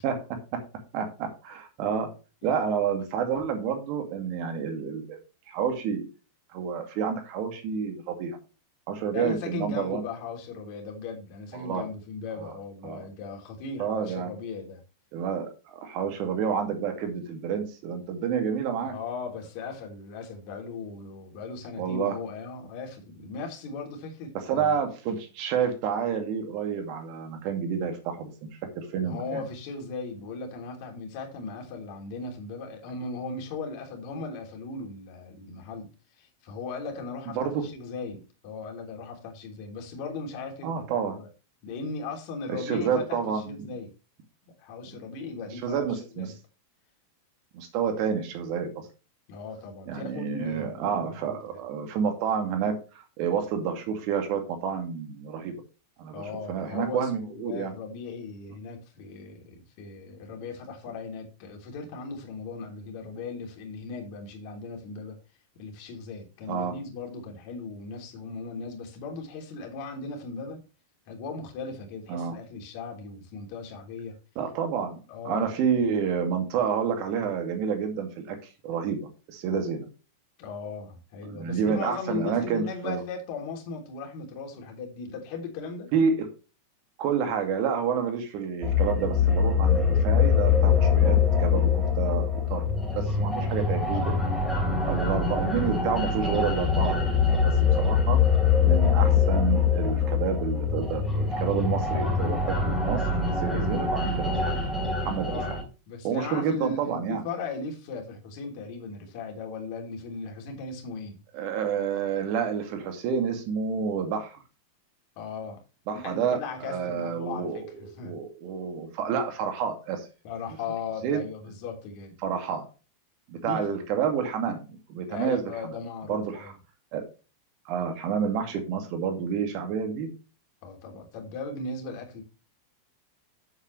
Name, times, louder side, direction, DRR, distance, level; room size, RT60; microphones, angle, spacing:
voice 1, 0.0-0.6 0.9-2.1 2.4-5.2 5.5-6.0 6.5-8.4 8.9-10.0 11.5-11.8 12.4-12.5 12.8-13.0 13.8-14.3 15.1-18.9 21.8-22.2 24.5-28.5 28.8-29.4 37.4-37.6 40.6-41.2 42.5-43.7 44.9-45.0 45.6-46.3 47.5-48.9 49.9-55.5 56.0-57.7 66.5-66.7 72.1-72.4 74.4-75.0 75.2-78.4 78.6-79.0 79.3-79.9 81.3-83.0 85.9-86.3 87.0-92.7 92.9-94.1 94.9-98.2 98.6-103.0 103.4-104.5 105.0-105.6 106.0-107.2 111.3-114.4 115.9-120.1 121.0-121.2 122.2-122.6 123.3-125.7 126.1-126.5 126.9-127.0 127.6-130.1, right 7 dB, 45° right, 5 dB, 2.3 m, -29 dB
voice 2, 9.1-14.8 18.8-24.8 29.0-41.3 41.6-43.9 44.6-46.3 49.3-51.4 56.1-65.2 65.5-70.6 71.1-74.1 75.1-75.5 80.4-85.9 94.9-95.3 105.2-105.6 105.9-111.2 115.1-115.6 116.0-118.2 120.2-122.1 123.4-123.8 125.1-126.5 130.6-132.2, left 4 dB, 45° left, 2 dB, 3.3 m, -37 dB
sound 1, 88.6-105.6, left 6 dB, ahead, 3.1 m, -24 dB
8.8 x 8.0 x 3.3 m, 0.32 s
figure-of-eight pair, 90°, 0 cm